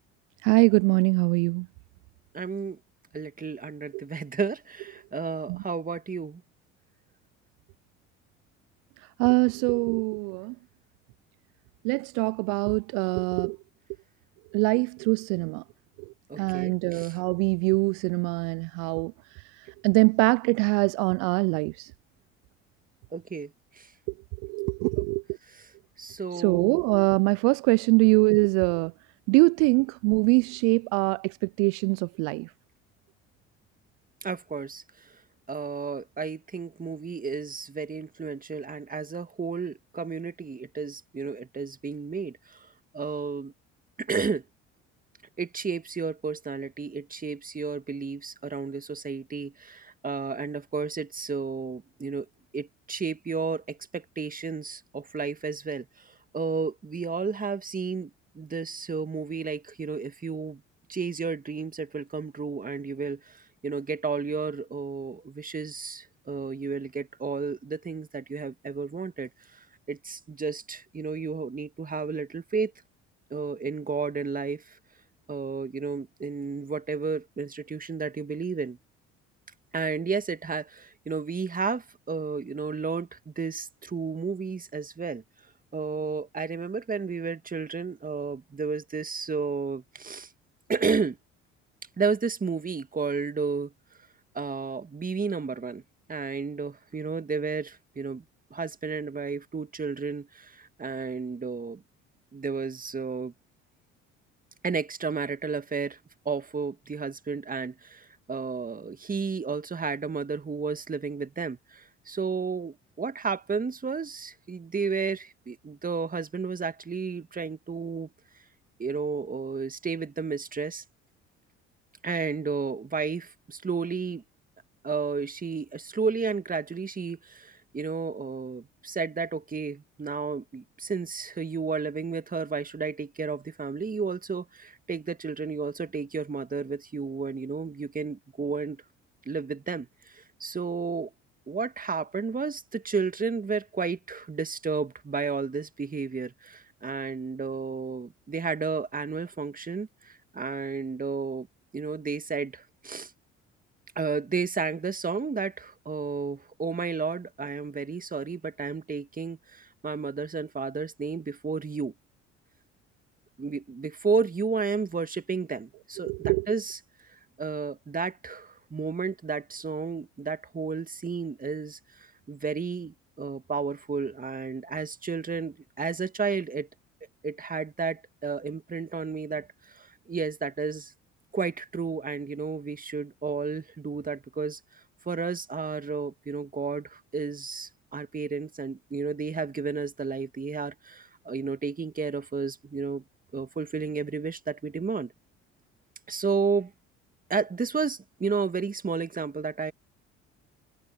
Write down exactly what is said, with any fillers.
Hi, good morning. How are you? I'm a little under the weather. Uh, how about you? Uh, so let's talk about uh, life through cinema Okay. and uh, how we view cinema and how and the impact it has on our lives. Okay. So, So, uh, my first question to you is uh, do you think movies shape our expectations of life? of course, uh, I think movie is very influential, and as a whole community, it is you know it is being made. Um, it shapes your personality. It shapes your beliefs around the society, uh, and of course, it's so you know it shape your expectations of life as well. Uh, we all have seen this uh, movie, like you know if you chase your dreams, it will come true, and you will you know get all your uh, wishes. Uh, you will get all the things that you have ever wanted. It's just you know you need to have a little faith uh, in god and life, uh, you know in whatever institution that you believe in. And yes, it has you know we have uh, you know learned this through movies as well. uh, I remember when we were children, uh, there was this uh, there was this movie called uh, uh, B V number one, and uh, you know they were you know husband and wife, two children, and uh, there was uh, an extramarital affair of uh, the husband, and uh, he also had a mother who was living with them. So what happens was he- they were the husband was actually trying to you know uh, stay with the mistress, and uh, wife slowly uh, she slowly and gradually she you know uh, said that okay, now since you are living with her, why should I take care of the family? You also take the children, you also take your mother with you, and you know you can go and live with them. So what happened was the children were quite disturbed by all this behavior, and uh, they had a annual function, and uh, you know they said uh, they sang the song that uh, oh my lord, I am very sorry, but I am taking my mother's and father's name before you. Be- before you I am worshipping them. So that is uh, that moment, that song, that whole scene is very uh, powerful. And as children, as a child, it it had that uh, imprint on me that yes, that is quite true, and you know we should all do that, because for us our uh, you know god is our parents, and you know they have given us the life. They are uh, you know taking care of us, you know uh, fulfilling every wish that we demand. So uh, this was you know a very small example that I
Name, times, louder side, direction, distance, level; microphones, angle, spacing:
voice 1, 0.4-1.7 5.5-5.6 9.2-10.5 11.8-13.6 14.5-15.6 16.4-19.1 19.8-21.9 24.4-25.2 26.3-28.9 29.3-32.5 166.0-166.5, right 33 dB, 70° right, 0.5 m, -23 dB
voice 2, 2.3-2.8 3.1-6.4 16.3-17.1 23.1-23.9 25.0-25.1 25.5-25.7 26.0-26.8 34.2-35.1 35.5-43.5 44.0-44.4 45.4-52.3 52.5-60.6 60.9-72.7 73.3-74.8 75.3-78.8 79.7-85.2 85.7-90.3 90.7-91.2 92.0-93.7 94.3-95.8 96.1-98.2 98.5-101.8 102.3-103.3 104.6-106.0 106.3-118.1 118.8-120.8 122.0-124.2 124.8-138.8 139.3-141.1 141.5-151.5 151.7-153.1 154.0-161.9 163.4-166.8 167.1-176.7 177.2-180.9 181.3-184.6 185.1-193.0 193.3-195.1 196.1-196.7 197.3-199.7, right 5 dB, 25° right, 1.8 m, -32 dB
hypercardioid pair, 60°, 34 cm